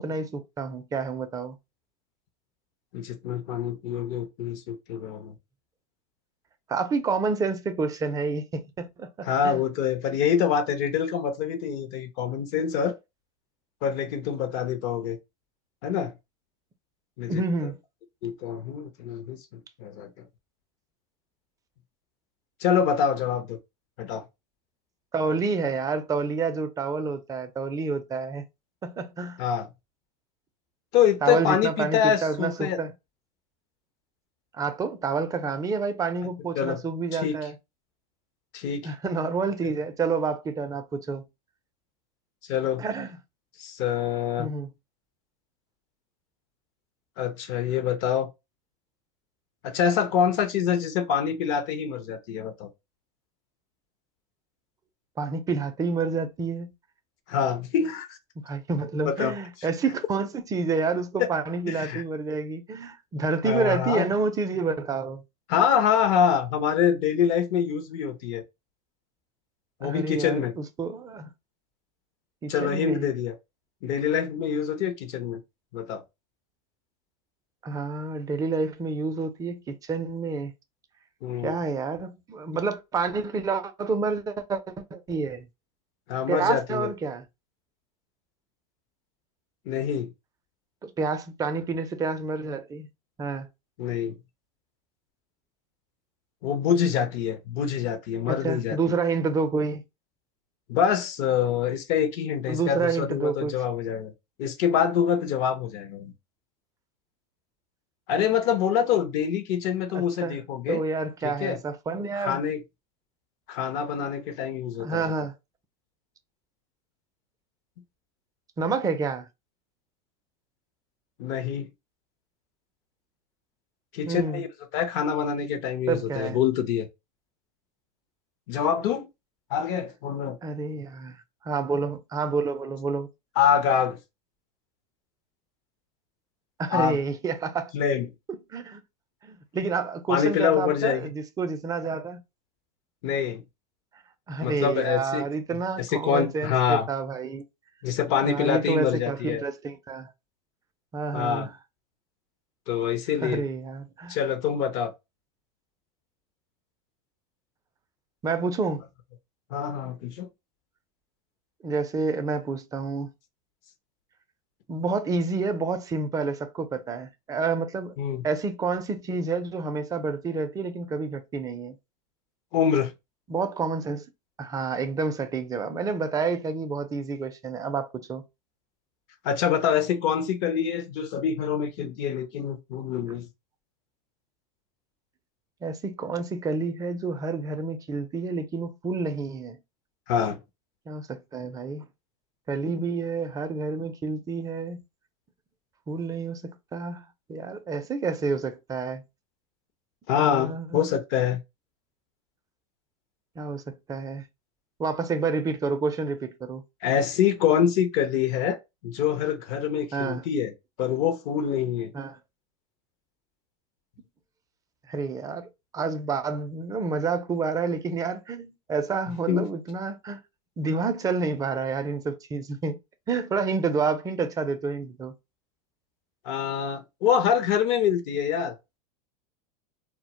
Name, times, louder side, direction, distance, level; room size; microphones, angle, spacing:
voice 1, 0.0-1.6 6.7-9.7 17.3-17.8 25.1-28.4 28.8-29.4 31.2-32.9 34.5-37.6 38.8-41.3 42.8-43.2 44.4-44.7 55.2-56.7 58.4-65.2 69.8-71.3 72.4-73.1 77.6-80.5 81.4-85.5 86.3-87.2 90.8-92.9 93.2-93.5 98.3-99.8 102.5-103.5 109.9-110.4 110.7-112.4 114.8-115.3 118.6-119.3 124.1-124.4 125.9-126.4 130.4-133.1 136.6-137.7 138.5-138.8 139.2-142.2 144.3-147.4 148.2-150.1 150.9-151.5 153.2-154.2 158.2-158.9 161.6-163.1 164.7-168.0 168.2-171.8 173.3-174.0 174.4-178.2 183.1-183.2 185.6-189.6 190.9-191.8 192.5-194.8 195.9-199.0 200.2-200.8 203.4-204.3 204.8-206.6 209.9-210.3 211.9-212.2 214.9-215.5 215.7-220.2 220.6-222.8 223.1-225.1, right 4 dB, 20° right, 0.4 m, -29 dB
voice 2, 2.9-5.3 9.2-13.0 13.8-15.2 15.8-16.1 17.2-17.4 18.2-20.1 22.6-23.6 24.0-24.2 29.4-29.7 30.9-32.8 36.6-36.8 37.1-37.4 38.5-38.8 42.5-42.8 43.6-44.5 47.2-48.3 49.6-52.7 57.3-58.2 59.0-59.3 61.7-62.0 63.4-64.1 65.5-68.4 69.8-70.6 72.5-73.3 73.8-75.4 75.7-76.0 81.2-81.5 86.1-86.9 89.7-90.1 93.8-94.1 96.4-98.9 100.7-104.1 104.4-106.1 108.1-110.8 111.2-111.6 112.1-112.6 113.5-115.1 121.2-121.7 123.9-124.5 124.7-126.9 128.5-129.1 129.5-130.4 133.4-134.0 136.7-137.0 137.7-138.0 140.1-141.1 143.0-143.4 144.4-145.2 145.8-146.9 147.8-149.4 151.1-151.5 152.7-153.4 154.1-154.9 159.5-160.3 168.0-168.2 172.5-172.9 179.2-183.3 190.1-190.4 192.7-192.8 200.1-201.4 206.8-208.6 208.8-210.5 210.8-211.9 219.3-219.5 226.2-228.5, left 8 dB, 55° left, 0.5 m, -25 dB
2.1 x 2.0 x 2.9 m
hypercardioid pair, 110°, 20 cm